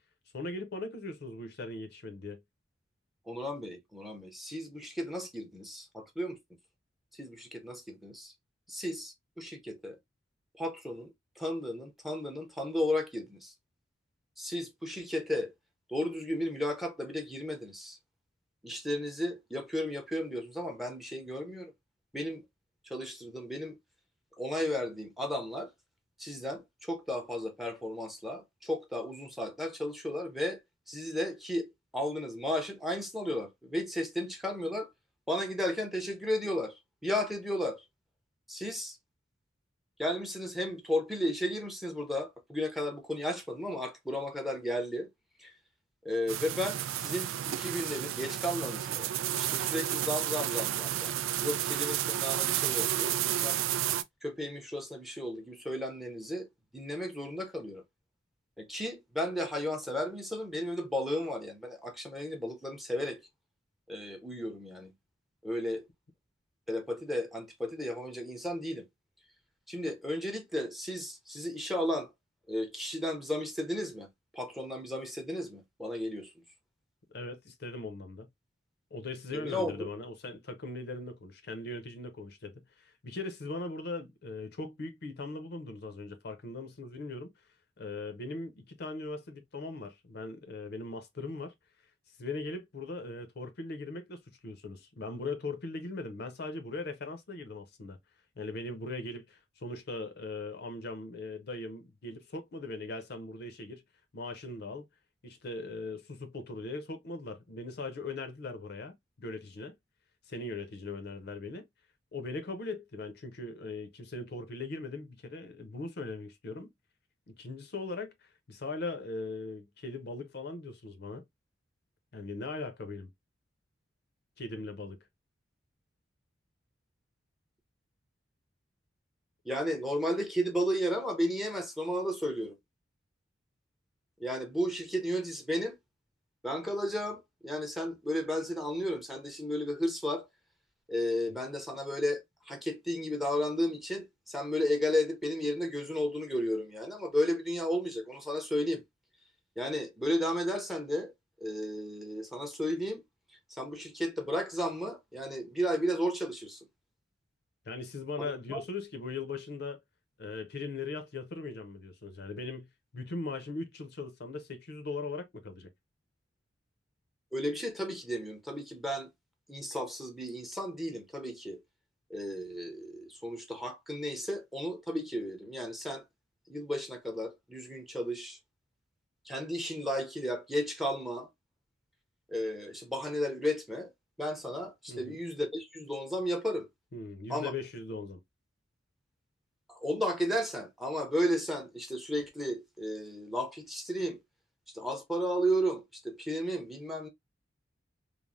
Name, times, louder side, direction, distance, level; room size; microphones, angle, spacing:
voice 1, 0.3-2.4 77.1-78.3 78.9-87.3 87.8-91.5 92.2-98.0 98.4-103.8 104.1-104.9 105.2-109.7 110.3-111.7 112.1-116.7 117.3-121.3 122.1-123.1 124.4-125.0 157.7-159.8 160.2-165.7 184.9-185.2 186.9-188.2, left 3 dB, 55° left, 0.6 m, -40 dB
voice 2, 3.3-6.4 7.1-8.3 8.7-10.0 10.6-13.5 14.4-15.5 15.9-18.0 18.6-21.7 22.1-22.4 22.8-23.8 24.4-25.7 26.2-30.6 30.9-34.9 35.3-37.8 38.5-39.0 40.0-45.1 45.4-45.5 46.0-49.1 49.3-51.1 51.4-53.6 54.2-56.5 56.7-57.8 58.6-63.2 63.9-64.9 65.4-65.9 66.7-68.8 69.7-72.1 72.5-74.1 74.3-76.3 79.3-79.9 129.4-132.6 134.2-135.8 136.4-140.3 140.9-148.8 149.6-151.1 151.4-153.0 153.6-156.6 158.2-158.6 167.3-169.1 169.5-171.6 172.1-176.0 176.5-178.4 179.2-181.3 182.3-183.9 184.2-186.7 187.3-187.5 189.7-194.2 194.7-197.1, equal, ahead, 0.6 m, -34 dB
Large Swarm of Buzzing Flies, 46.3-54.0, right 12 dB, 90° right, 0.3 m, -31 dB
3.2 x 2.0 x 2.4 m
head